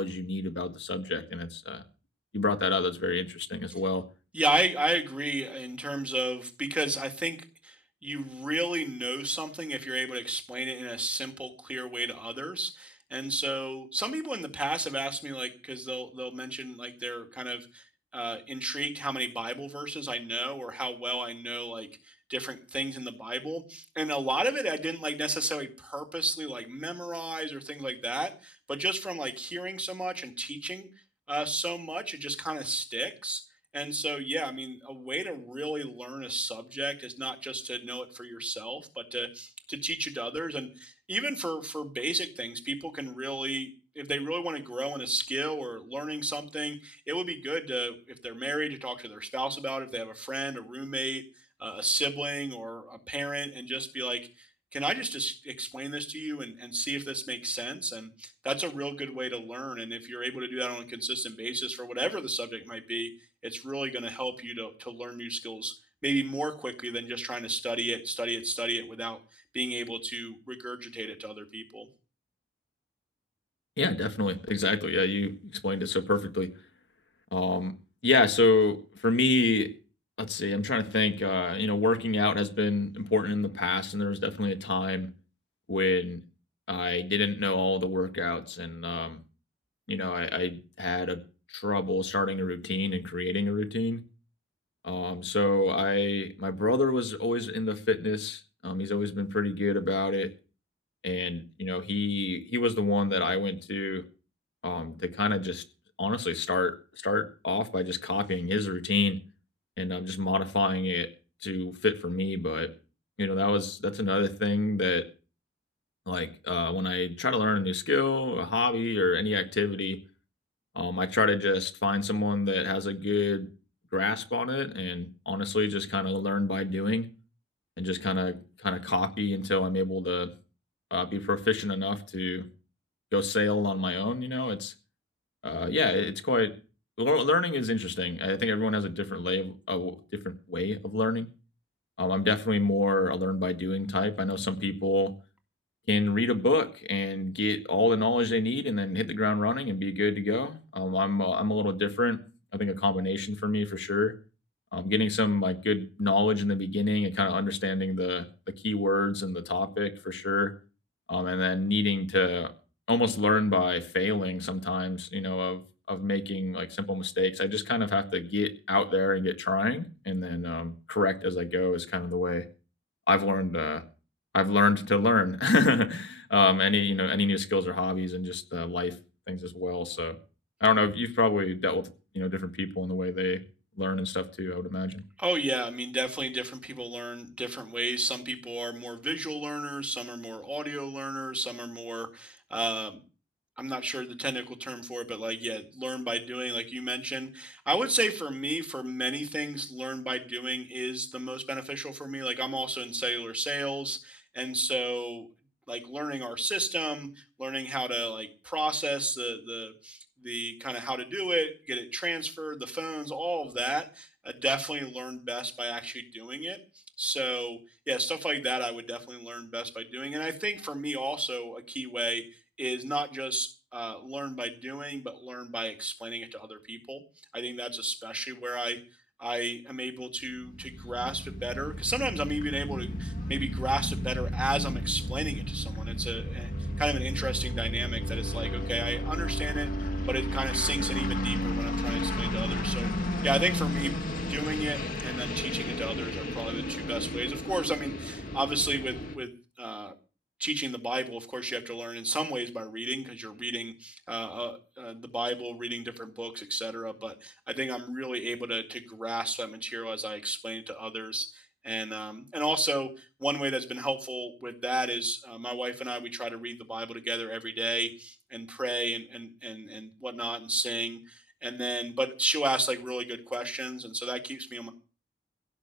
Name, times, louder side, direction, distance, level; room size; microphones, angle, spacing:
voice 1, 0.0-1.8 2.3-4.0 73.8-76.5 77.3-77.7 78.0-79.7 80.2-85.1 85.7-86.2 86.7-89.2 89.9-91.2 91.5-94.0 94.8-100.3 101.0-104.0 104.6-105.6 106.0-106.8 107.0-109.2 109.8-111.1 111.4-112.7 113.2-115.1 116.1-120.0 120.8-123.5 123.9-127.1 127.8-130.3 130.9-132.5 133.1-134.7 135.4-136.5 137.0-139.9 140.3-141.3 142.0-145.1 145.9-152.2 152.5-154.1 154.7-158.3 158.6-160.5 161.1-162.5 162.9-165.6 165.9-172.4 173.1-173.8 174.3-179.0 179.3-180.2 180.6-183.4 183.8-185.0, left 3 dB, 90° left, 1.7 m, -27 dB
voice 2, 4.3-7.4 7.6-7.8 8.0-17.9 18.1-30.9 31.3-33.4 33.7-43.7 44.0-51.2 51.6-63.1 63.4-65.7 66.0-71.9 185.2-193.0 193.6-205.3 205.7-216.6 217.0-217.6 217.9-222.2 222.6-227.0 227.3-228.8 229.2-236.5 236.8-239.7 240.1-242.9 243.2-244.0 244.3-249.9 250.4-274.7, right 1 dB, 10° right, 2.0 m, -33 dB
sound 1, 230.4-249.2, left 1 dB, 50° left, 2.2 m, -33 dB
16.5 x 6.8 x 8.3 m
head